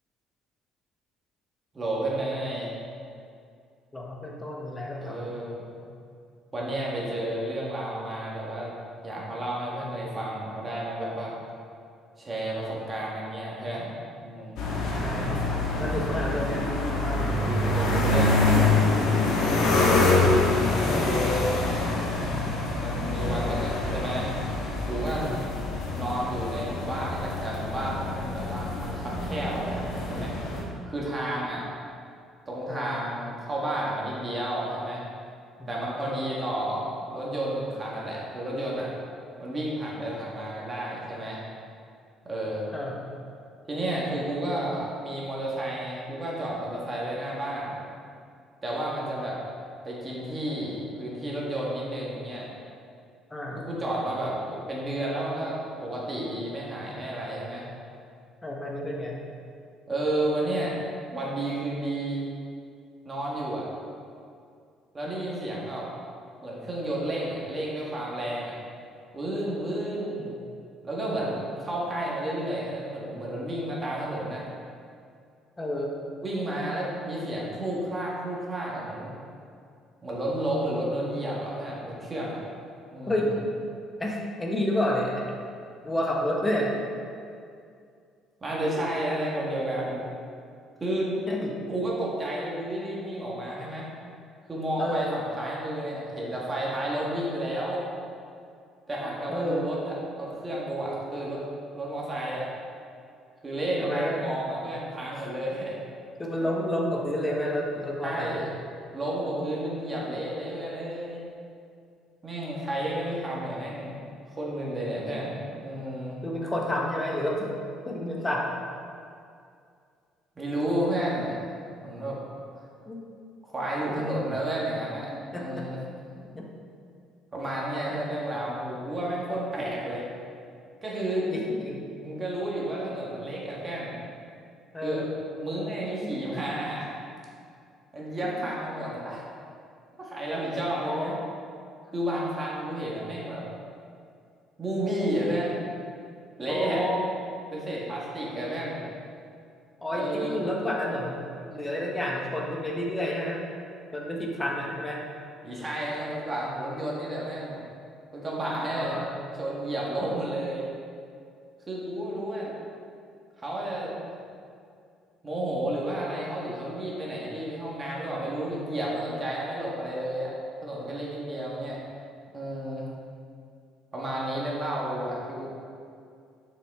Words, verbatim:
โหลเพื่อนเนยหรอเป็นต้นมีอะไรเพื่อนเอครับอวันเนี้ยไปเจอเรื่องราวมาแบบว่าอยากมาเล่าให้เพื่อนเนยฟังพอได้ไหมแบบว่าแชร์ประสบการณ์อย่างเงี้ยเพื่อนอืมสนุกมากเลยเนี่ยเออมันมีวันหนึ่งอะใช่ไหมกูก็นอนอยู่ในหมู่บ้านแต่แต่หมู่บ้านผมมันแบบว่ามันคับแคบอะใช่ไหมคือทางอ่ะตรงทางเข้าบ้านมันนิดเดียวใช่ไหมแต่มันพอดีต่อรถยนต์ทุกคันนั่นแหละคือรถยนต์อ่ะมันวิ่งผ่านไปผ่านมากันได้ใช่ไหมเออ เออทีเนี้ยคือกูก็มีมอเตอร์ไซค์ไงกูก็จอดมอเตอร์ไซค์ไว้หน้าบ้านแต่ว่ามันจะแบบไปกินที่พื้นที่รถยนต์นิดนึงเนี่ยแล้วกูอ่าจอดมาแบบเป็นเดือนแล้วก็ปกติดีไม่หายไม่อะไรใช่ไหมเออวันนี้เป็นไงเออวันเนี้ยวันดีคืนดีนอนอยู่อ่ะแล้วได้ยินเสียงแบบเหมือนเครื่องยนต์เร่งอะเร่งด้วยความแรงอ่ะวื้นวื้นแล้วก็เหมือนเข้าใกล้มาเรื่อยๆเหมือนเหมือนมันวิ่งมาตามถนนนะ เออวิ่งมาแล้วมีเสียงครูคลากครูคลากอะเหมือนเหมือนรถล้มหรือรถโดนเหยียบอะนะรถเชื่อมอะอืมเฮ้ยไอ้ไอ้นี่หรือเปล่าเนี่ยวัวขับรถเนี่ยน่าจะใช่นะในคนเดียวกันคือกูก็ตกใจเลยกูก็รีบวิ่งออกมาใช่ไหมคือมองไปฝั่งเออซ้ายมือเนี่ยเห็นแต่ไฟท้ายรถวิ่งไปแล้วแต่หันกลับมาดูรถเอออะรถเครื่องกูอะคือรถรถมอไซค์อะคือเละทำไมเลยมองอะเพื่อนพังหมดเลย คือมันล้มล้มกับพื้นเลยไหมรถรถมอใช่ไซค์ล้มกับพื้นมันเหยียบเละเลยเพื่อนเอ้ย แม่งใครไม่รู้ทำเนี่ยแม่งคนหนึ่งเลยเนี่ยเพื่อนอืมคือเป็นคนทำใช่ไหมหรือว่าเป็นเป็นสัตว์ไม่รู้เพื่อนมันแบบควายอยู่ถนนแล้วเพื่อนอย่างนั้นอ่ะอืมประมาณเนี้ยเพื่อนเรื่องราวกูว่าแม่งโคตรแปลกเลยก็คือจริงจริงมึงก็รู้อยู่ว่าถนนมันเล็กอะเพื่อนคือเออมึงไงที่ขี่มามันเหยียบพังหมดอะใครรับผิดชอบเลยนะคือบางคันกูเห็นอะแม่งแบบบูบี้อะเพื่อนอ๋อเละอะเป็นเศษพลาสติกอะเพื่อนอ๋อเอไอ้นี่มันรถกวาดถนนหรืออะไรสักอย่างชนไปเรื่อยๆใช่ไหมชนเป็นสิบคันนะใช่ไหมไม่ใช่นะรถกระบะรถยนต์นี่แหละแม่งรถกระบะเนี่ยแหละเออชนเหยียบล้มหมดเลยคือกูก็ไม่รู้ว่าเขาจะโมโหหรือว่าอะไรเขาหรือเขารีบไปไหนรีบไปห้องน้ำหรือเปล่าไม่รู้เหยียบไม่สนใจไม่หลบอะไรเลยอะถนนก็เล็กนิดเดียวเนี่ยอืมประมาณนี้เรื่องเล่ากูอะคือ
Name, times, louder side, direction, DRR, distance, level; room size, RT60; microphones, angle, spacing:
voice 1, 1.7-2.7 5.0-5.9 6.5-8.7 9.0-11.3 12.2-13.9 14.2-14.7 17.5-19.4 20.8-21.7 22.7-24.4 24.9-25.2 25.9-30.3 30.8-31.6 32.4-35.0 35.7-38.9 39.4-41.4 42.2-42.7 43.7-47.8 48.6-49.4 49.8-52.5 53.7-57.7 59.9-60.7 61.1-62.2 63.0-63.7 64.9-65.9 66.4-68.5 69.1-70.4 70.8-74.4 76.2-79.1 80.0-82.4 82.9-83.3 88.4-90.0 90.8-91.1 91.7-93.9 94.5-97.8 98.9-101.4 101.7-102.5 103.4-105.8 108.0-108.5 108.9-111.2 112.2-114.0 114.4-116.2 120.3-121.4 121.8-122.2 123.4-125.1 125.4-125.8 127.3-130.0 130.8-131.3 132.0-134.0 134.8-135.1 135.4-136.9 137.9-139.3 140.0-141.1 141.9-143.4 144.6-145.6 146.4-146.8 147.5-148.8 149.9-150.4 155.4-157.6 158.1-159.0 159.4-160.6 161.7-162.5 163.4-164.0 165.2-170.4 170.6-171.8 172.3-172.9 173.9-175.5, right 1 dB, 25° right, -5 dB, 1.6 m, -31 dB
voice 2, 3.9-5.2 14.9-16.7 16.9-17.6 20.6-21.2 25.1-25.4 32.7-32.9 35.6-35.7 42.7-43.0 53.3-53.6 58.4-59.2 71.1-71.3 75.6-75.9 83.1-83.4 84.0-85.2 85.8-86.7 91.3-91.5 94.8-95.1 99.3-99.6 103.8-104.2 105.1-105.2 106.2-108.4 116.2-117.5 117.9-118.4 122.9-123.0 125.1-125.7 126.3-126.5 127.9-128.0 131.3-131.8 134.7-135.0 136.0-136.1 138.4-138.5 140.8-141.2 146.5-147.0 149.8-153.4 153.9-155.0 158.7-159.1, left 1 dB, 15° left, -2 dB, 1.2 m, -30 dB
sound 1, 14.6-30.6, left 2 dB, 75° left, 1.2 m, -26 dB
6.8 x 5.7 x 3.6 m, 2.4 s
cardioid pair, 105°, 0 cm